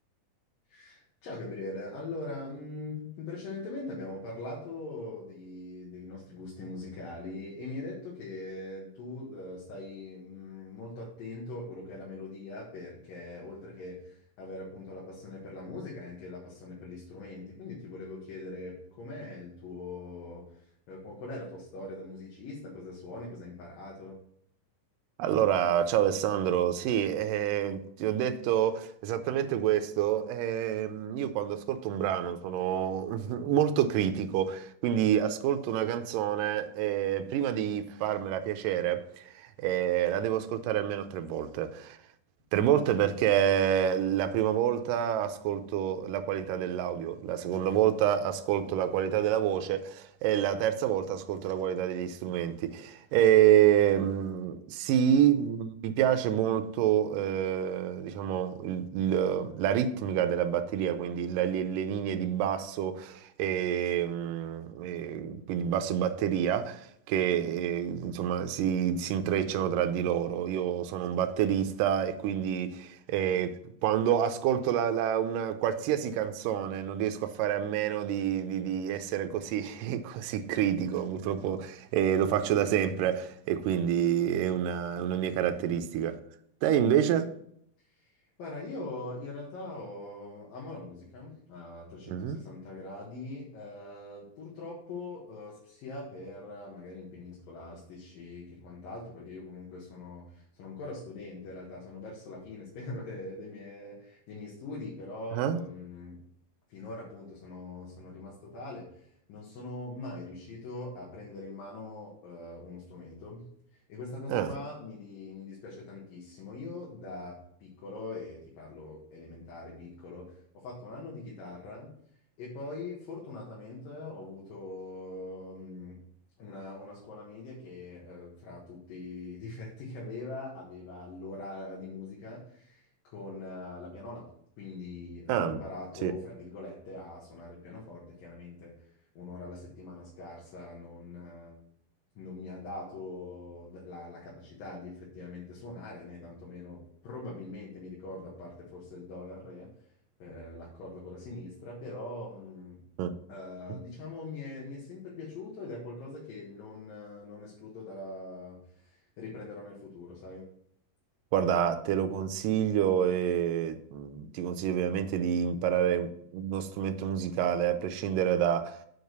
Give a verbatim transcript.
Ciao Gabriele, allora, mh, precedentemente abbiamo parlato di- dei nostri gusti musicali e mi hai detto che tu eh, stai mh, molto attento a quello che è la melodia perché oltre che avere appunto la passione per la musica, hai anche la passione per gli strumenti, quindi ti volevo chiedere com'è il tuo, eh, qual è la tua storia da musicista, cosa suoni, cosa hai imparato? Allora, ciao Alessandro, sì, eh, ti ho detto esattamente questo. Ehm, io quando ascolto un brano sono molto critico, quindi ascolto una canzone e prima di farmela piacere, eh, la devo ascoltare almeno tre volte. Tre volte perché la prima volta ascolto la qualità dell'audio, la seconda volta ascolto la qualità della voce e la terza volta ascolto la qualità degli strumenti. Ehm, sì, mi piace molto, eh, diciamo, il- il- la ritmica della batteria, quindi la- le, le linee di basso, e, mm, e quindi basso e batteria, che eh, insomma si, si intrecciano tra di loro. Io sono un batterista e quindi eh, quando ascolto la- la- una qualsiasi canzone non riesco a fare a meno di, di- di essere così, così critico, purtroppo eh, lo faccio da sempre e quindi è una, una mia caratteristica. Te invece? Guarda, io in realtà ho- amo la musica a Mhm. trecentosessanta gradi, eh, purtroppo eh, sia per magari impegni scolastici che quant'altro, perché io comunque sono, sono ancora studente, in realtà sono verso la fine, spero, de- dei miei, dei miei studi, però Ah? ehm, finora appunto sono, sono rimasto tale, non sono mai riuscito a prendere in mano eh, uno strumento. E questa cosa Ah. qua mi, di- mi dispiace tantissimo. Io da piccolo, e ti parlo elementare, piccolo, ho fatto un anno di chitarra e poi fortunatamente ho avuto mm, una, una scuola media che, eh, fra tutti i difetti che aveva, aveva l'ora di musica con eh, la pianola. Quindi eh, ho Ah, imparato, fra sì. virgolette, a suonare il pianoforte. Chiaramente un'ora alla settimana scarsa non, eh, non mi ha dato la, la capacità di effettivamente suonare, né tantomeno probabilmente mi ricordo, a parte forse il Do e il Re, eh, l'accordo con la sinistra, però mh, Ah. eh, diciamo mi è, mi è sempre piaciuto ed è qualcosa che non, non escludo da riprenderò nel futuro, sai? Guarda, te lo consiglio e mh, ti consiglio ovviamente di imparare uno strumento musicale, a prescindere da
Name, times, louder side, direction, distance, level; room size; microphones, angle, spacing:
voice 1, 0.7-24.2 87.9-88.1 88.4-106.2 106.7-113.4 113.7-121.9 122.4-126.0 126.4-134.3 134.6-138.7 139.1-141.6 142.2-149.7 150.2-152.8 153.3-160.4, left 2 dB, 80° left, 3.3 m, -42 dB
voice 2, 25.2-42.0 42.5-73.5 73.8-86.2 86.6-87.3 92.1-92.4 105.3-105.6 114.3-114.5 135.3-135.6 136.0-136.1 153.0-153.1 153.7-153.8 161.3-168.8, right 10 dB, 80° right, 2.2 m, -28 dB
7.1 x 4.9 x 6.7 m
omnidirectional pair, 4.0 m